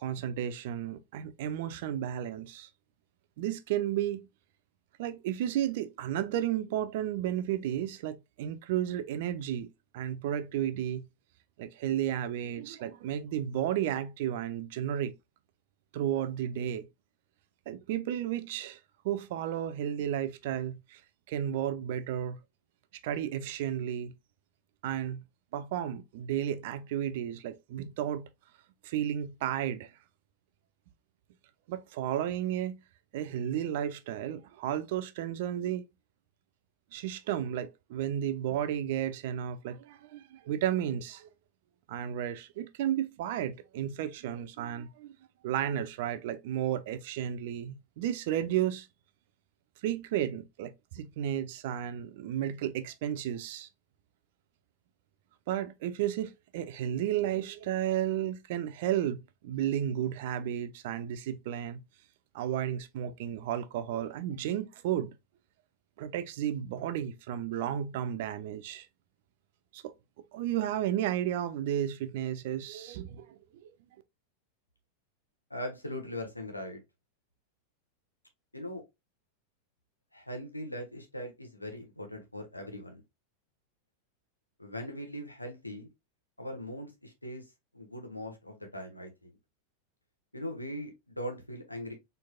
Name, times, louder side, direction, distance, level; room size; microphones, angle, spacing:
voice 1, 0.0-2.7 3.4-4.3 5.0-9.7 9.9-11.1 11.6-15.1 15.9-16.9 17.7-18.8 19.0-21.0 21.3-22.4 23.0-24.1 24.8-25.2 25.5-28.3 28.8-29.9 31.7-32.8 33.1-35.8 36.9-41.3 41.9-45.1 45.4-48.9 49.8-53.7 55.5-59.2 59.4-61.8 62.3-65.1 66.0-68.9 69.7-69.9 70.3-73.7, right 10 dB, 50° right, 0.6 m, -33 dB
voice 2, 75.5-76.8 78.5-78.8 80.1-83.0 84.6-85.9 86.4-87.4 87.7-89.3 90.3-91.9, left 1 dB, 85° left, 1.2 m, -40 dB
4.5 x 4.0 x 2.2 m
figure-of-eight pair, 90°, 0 cm